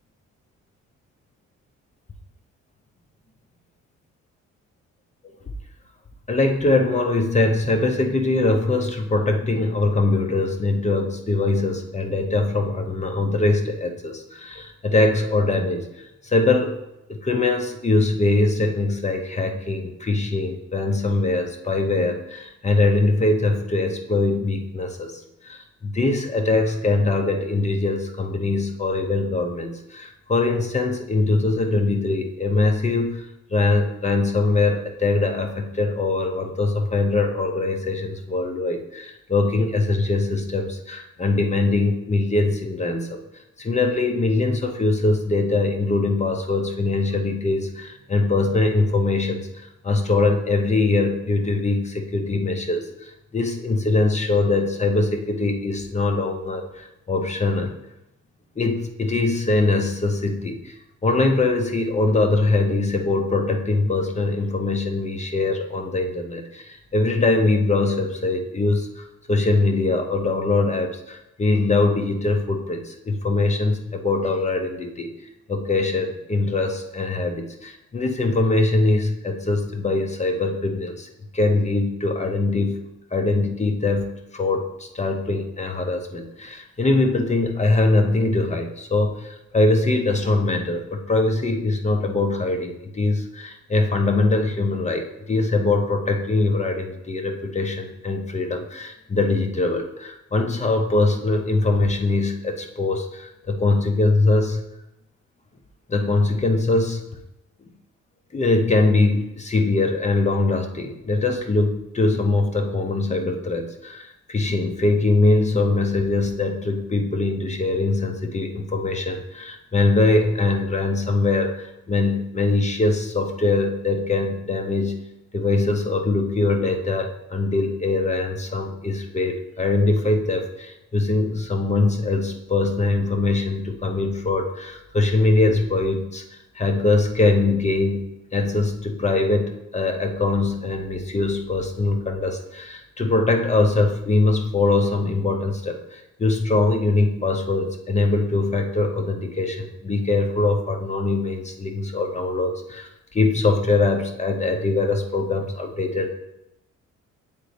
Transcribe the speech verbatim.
I'd like to add more is that cybersecurity refers to protecting our computers, networks, devices, and data from unauthorized access, attacks, or damage. Cyber criminals use various techniques like hacking, phishing, ransomware, spyware, and identify theft to exploit weaknesses. These attacks can target individuals, companies, or even governments. For instance, in two thousand twenty-three, a massive ran- ransomware attack affected over one thousand five hundred organizations worldwide, locking essential systems and demanding millions in ransom. Similarly, millions of users' data, including passwords, financial details, and personal information, are stolen every year due to weak security measures. These incidents show that cybersecurity is no longer optional, it, it is a necessity. Online privacy, on the other hand, is about protecting personal information we share on the internet. Every time we browse websites, use social media, or download apps, we love digital footprints, information about our identity, location, interests, and habits. This information is accessed by cyber criminals. It can lead to identity, identity theft, fraud, stalking, and harassment. Many people think I have nothing to hide, so privacy does not matter. But privacy is not about hiding, it is a fundamental human right. It is about protecting your identity, reputation, and freedom in the digital world. Once our personal information is exposed, the consequences the consequences uh, can be severe and long lasting. Let us look to some of the common cyber threats. Phishing, fake emails or messages that trick people into sharing sensitive information. Malware and ransomware, man- malicious software that can damage devices or look your data until a ransom is paid. Identify theft, using someone else's personal information to commit fraud. Social media exploits, hackers can gain access to private uh, accounts and misuse personal context. To protect ourselves, we must follow some important steps. Use strong, unique passwords, enable two factor authentication, be careful of unknown emails, links, or downloads, keep software apps and antivirus programs updated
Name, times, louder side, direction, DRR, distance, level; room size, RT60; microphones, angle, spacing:
voice 1, 6.3-16.8 17.1-43.2 43.6-57.8 58.6-60.7 61.0-75.1 75.5-81.1 81.3-82.8 83.1-104.6 105.9-107.0 108.3-125.0 125.3-156.1, left 2 dB, 25° left, 4 dB, 0.9 m, -22 dB
8.5 x 3.7 x 3.4 m, 0.87 s
cardioid pair, 90°, 30 cm